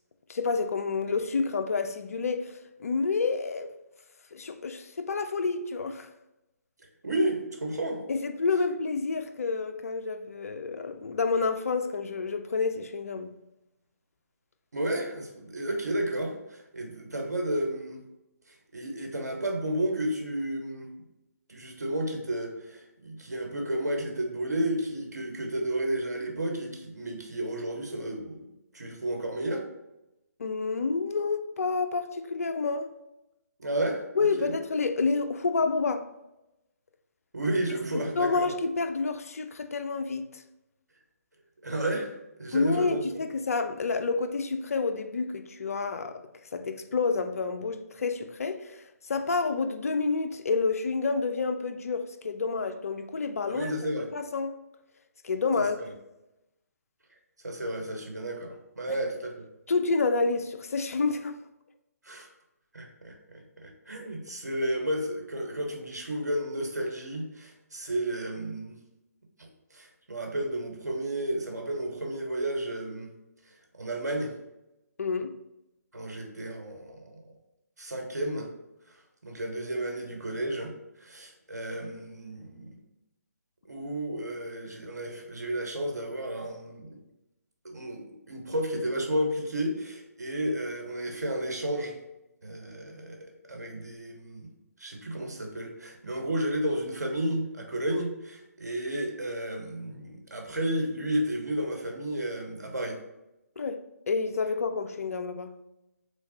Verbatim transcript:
Je sais pas, c'est comme le sucre un peu acidulé, mais sur- c'est pas la folie, tu vois. Oui, je comprends. Et c'est plus le même plaisir que quand j'avais, euh, dans mon enfance, quand je, je prenais ces chewing-gums. Ouais, et- ok, d'accord. Et t'as pas de... Et et t'en as pas de bonbons que tu... Justement, qui te... qui est un peu comme moi avec les têtes brûlées, qui, que, que t'adorais déjà à l'époque, et qui, mais qui aujourd'hui, ça va- tu les trouves encore meilleurs? Hmm, non, pas particulièrement. Ah ouais? Oui, Ok. peut-être les, les Hubba Bubba. Oui, je vois, C'est dommage d'accord. qu'ils perdent leur sucre tellement vite. Ah ouais? J'ai jamais fait Oui, tu sais attention. que ça, la- le côté sucré au début que tu as, que ça t'explose un peu en bouche, très sucré, ça part au bout de deux minutes et le chewing-gum devient un peu dur, ce qui est dommage. Donc du coup, les Ah oui, ballons ça sont c'est plus vrai. passants, ce qui est Ça c'est dommage. vrai. Ça c'est vrai, ça je suis bien d'accord. Ouais, tout à fait. Toute une analyse sur ces chewing-gums. C'est, moi, c'est- quand, quand tu me dis chewing-gum nostalgie, c'est, euh, je me rappelle de mon premier, ça me rappelle mon premier voyage euh, en Allemagne Mhm. quand j'étais en cinquième, donc la deuxième année du collège, euh, où euh, j'ai on avait fait- j'ai eu la chance d'avoir un- on- une prof qui était vachement impliquée et euh, on avait fait un échange euh, avec des, je sais plus comment ça s'appelle, mais en gros j'allais dans une famille à Cologne et euh, après lui était venu dans ma famille euh, à Paris. Ouais. Et ils avaient quoi comme chewing-gum là-bas?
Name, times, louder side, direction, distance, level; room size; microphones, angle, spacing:
voice 1, 0.3-3.7 4.3-6.1 8.1-13.3 30.4-32.9 34.2-36.1 37.9-40.4 42.5-46.2 46.5-53.7 54.1-54.5 55.2-55.8 58.9-59.0 59.7-61.3 75.0-75.3 103.6-103.8 104.1-105.5, left 4 dB, 60° left, 0.4 m, -29 dB
voice 2, 7.0-8.0 14.7-18.0 18.7-20.9 21.5-28.4 28.7-29.6 33.6-34.5 37.3-38.5 41.6-42.1 42.4-43.0 53.5-54.1 55.6-55.7 57.4-59.5 62.0-62.3 62.7-68.8 69.4-73.1 73.5-74.3 75.9-77.2 77.8-78.5 79.2-80.7 81.0-82.8 83.7-87.0 87.6-91.9 92.4-94.5 94.8-103.0, right 1 dB, 80° right, 0.9 m, -32 dB
3.2 x 3.1 x 2.8 m
figure-of-eight pair, 140°, 9 cm